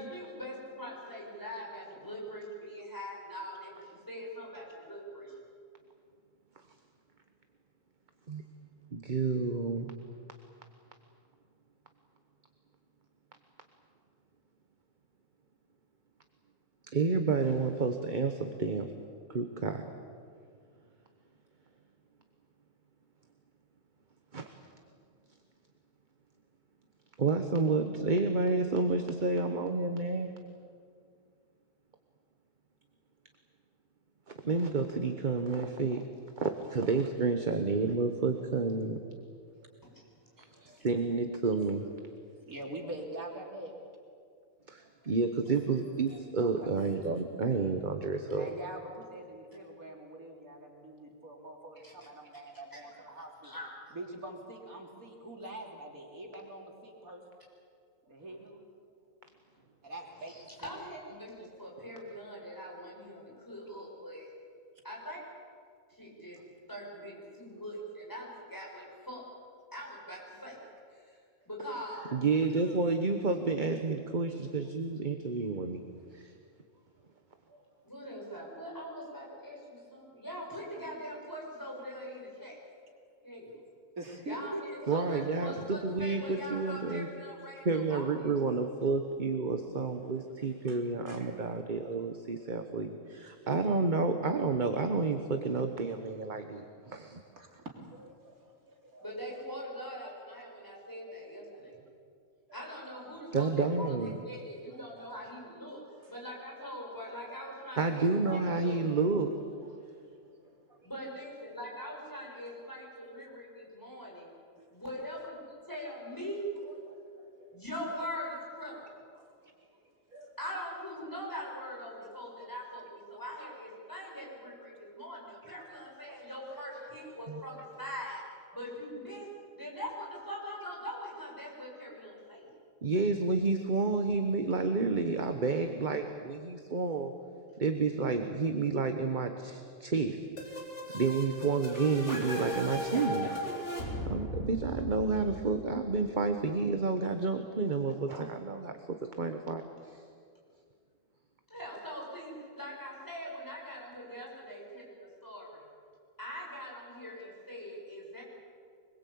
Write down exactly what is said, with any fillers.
West Front say live got the blood pressure being high and all that, but she said something about your blood pressure. Goo. Everybody wasn't supposed to answer the damn group call. Why so much? Everybody had so much to say. I'm on here now. Let me go to the comment feed. Cause they was screenshotting every motherfucking comment. Sending it to me. Yeah, we back. Y'all got back. Yeah, cause it was it's uh okay. I ain't gonna I ain't gonna dress up. Hey, y'all go put that in the telegram or whatever y'all gotta do with it for a motherfucker to come out. I'm lying about going to the hospital. Bitch, if I'm sick, I'm sick. Who lies about that? Everybody know I'm a sick person. The heck? And I fake sick. I had the message for Perigon that I want him to clear up, but I think shit just thirty minutes too much, and I forgot what the fuck I was about to say. Because yeah, that's why you supposed to be asking me the questions because you was interviewing with me. What else? I, what I was about to ask you something. Y'all put the goddamn questions over there in the chat. Hell. Y'all right, y'all stupid weird put you in there. Period Rick Rick wanna fuck you or something. What's T period I'm a dog that uh six out for you. I don't know. I don't know. I don't even fucking know the damn man like that. But they swore to God I was lying when I said that yesterday. I don't know who the fuck that was that said that you don't know how he look. But like I told, but like I was trying to I do know how he look. But listen, like I was trying to explain to Riri this morning, whatever you tell me, your word is credible. I don't choose nobody's word over the folks that I fuck with. So I had to explain that to Riri this morning. If Perigon saying your first kick was from the side, but you missed, then that's what the fuck I'm gonna go with, because that's what Perigon said. Yes, when he swung, he me like literally I bagged like when he swung, that bitch like hit me like in my ch- chest. Then when he swung again, he hit me like in my chin. Um, bitch, I know how to fuck. I've been fighting for years. I got jumped plenty of motherfuckers. I know how to fuck explain the fight. Yeah, so see, like I said when I got on here yesterday telling the story, I got on here and said exactly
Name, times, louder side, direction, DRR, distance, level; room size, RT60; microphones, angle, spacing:
voice 1, 0.0-5.4 39.8-40.0 40.4-40.5 45.8-45.9 48.3-48.4 51.8-51.9 52.7-52.8 53.4-53.7 59.5-59.6 60.3-64.3 64.8-65.2 65.9-66.4 66.7-69.2 69.7-70.6 70.9-71.2 71.5-72.3 77.8-82.6 83.2-83.5 84.3-88.6 99.0-101.8 102.5-108.8 110.8-114.3 114.7-116.4 117.5-118.8 120.4-128.2 128.5-129.3 129.5-132.5 151.5-155.6 156.2-158.2, equal, 15° left, -3 dB, 7.1 m, -42 dB
voice 2, 8.9-9.9 16.9-18.9 19.3-19.9 24.3-24.5 27.2-30.3 34.4-36.0 36.4-39.0 40.8-41.8 44.7-48.5 72.1-75.8 76.1-76.3 84.9-87.1 87.6-97.2 103.3-104.1 107.8-109.3 127.3-127.4 132.8-137.1 137.6-140.2 140.5-140.6 140.9-143.3 144.1-148.8 149.2-149.6 149.9-150.0, right 4 dB, 35° right, 6 dB, 1.3 m, -30 dB
voice 3, 40.4-40.9 41.6-42.0 42.5-43.7 44.8-45.1 46.4-46.7 48.3-53.6 53.9-57.2 58.0-58.6 59.8-60.8 61.8-61.9 71.4-71.5 75.4-75.5 76.0-76.1 76.7-77.1 77.5-77.6 82.9-83.0 84.0-85.0 86.8-86.9 89.7-90.1 90.4-91.5 91.8-91.9 92.2-92.3 97.4-99.1 100.0-100.6 101.3-101.7 102.5-102.7 104.3-105.1 106.0-106.2 107.2-107.4 109.1-109.2 109.6-110.9 112.6-112.7 113.0-113.1 114.6-114.8 116.6-117.6 117.9-118.0 119.1-120.4 121.1-121.2 122.0-122.1 122.7-122.8 124.4-124.8 126.1-128.1 129.0-129.2, right 1 dB, 80° right, 0 dB, 3.8 m, -47 dB
sound 1, 140.4-146.0, equal, 55° left, 4.3 m, -37 dB
24.5 x 21.5 x 8.6 m, 2.2 s
omnidirectional pair, 1.5 m